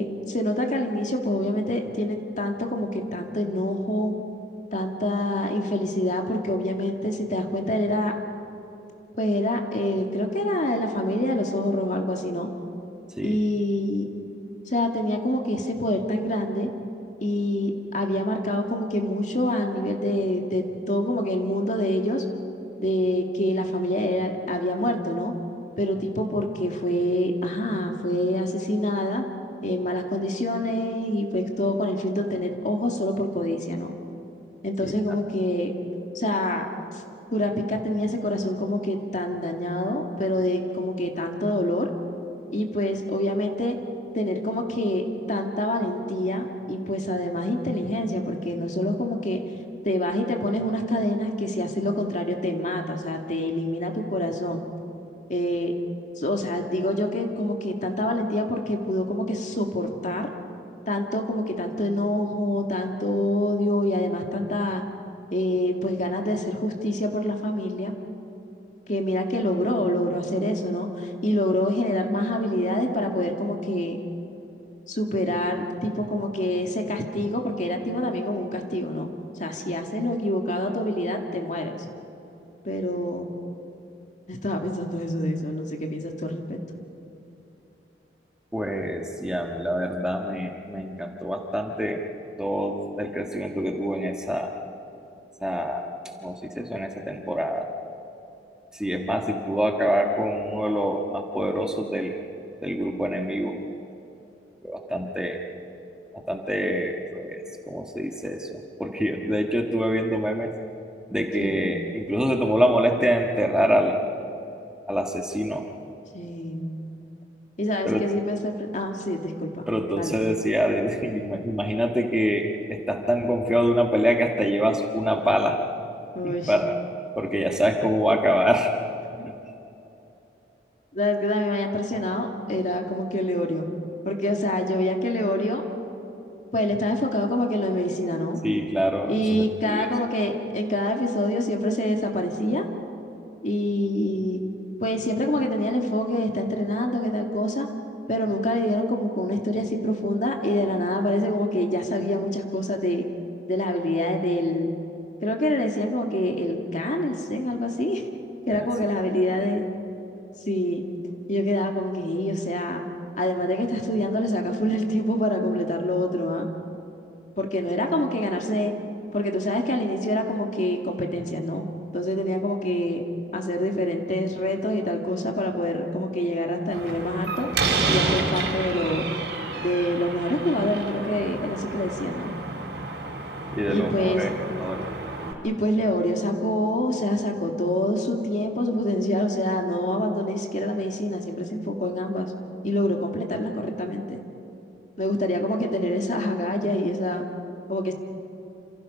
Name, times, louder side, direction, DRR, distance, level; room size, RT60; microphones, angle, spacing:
voice 1, 0.0-4.1 4.7-8.1 9.2-12.5 13.2-14.1 14.7-16.7 17.2-22.2 22.8-25.3 25.8-29.2 29.6-33.9 34.6-35.7 36.1-36.7 36.9-37.0 37.3-41.9 42.5-43.8 44.1-49.4 49.8-54.6 55.3-55.7 56.2-60.3 60.9-64.8 65.3-67.9 68.9-74.0 74.9-79.1 79.4-81.8 82.6-83.3 84.3-86.6 111.4-111.7 116.1-116.8 117.6-119.7 120.0-120.2 126.1-126.5 130.9-133.7 134.0-135.6 136.5-138.4 139.1-142.7 143.4-144.4 144.8-147.7 148.1-153.0 153.5-154.7 155.2-158.0 158.5-159.7 160.5-160.8 161.3-162.8 163.2-166.5 167.4-168.7 169.1-171.6 171.9-173.0 173.3-177.5 177.9-179.1 179.6-182.3 183.7-184.2 185.4-192.3 192.6-194.2 195.0-197.3 197.7-197.9, left 1 dB, 45° left, 3 dB, 2.3 m, -26 dB
voice 2, 88.5-92.0 92.4-94.5 95.4-95.9 96.2-97.7 98.7-102.2 102.6-103.6 104.6-105.4 106.3-110.5 111.1-114.0 114.9-115.6 117.8-118.1 119.7-125.6 126.2-126.8 127.2-128.7 138.4-139.9 158.5-158.6 159.4-159.5 183.5-184.3 184.6-184.9, equal, 5° right, 2 dB, 1.4 m, -25 dB
Slam, 176.7-185.3, right 3 dB, 75° right, 4.0 m, -30 dB
28.5 x 27.5 x 5.6 m, 2.9 s
head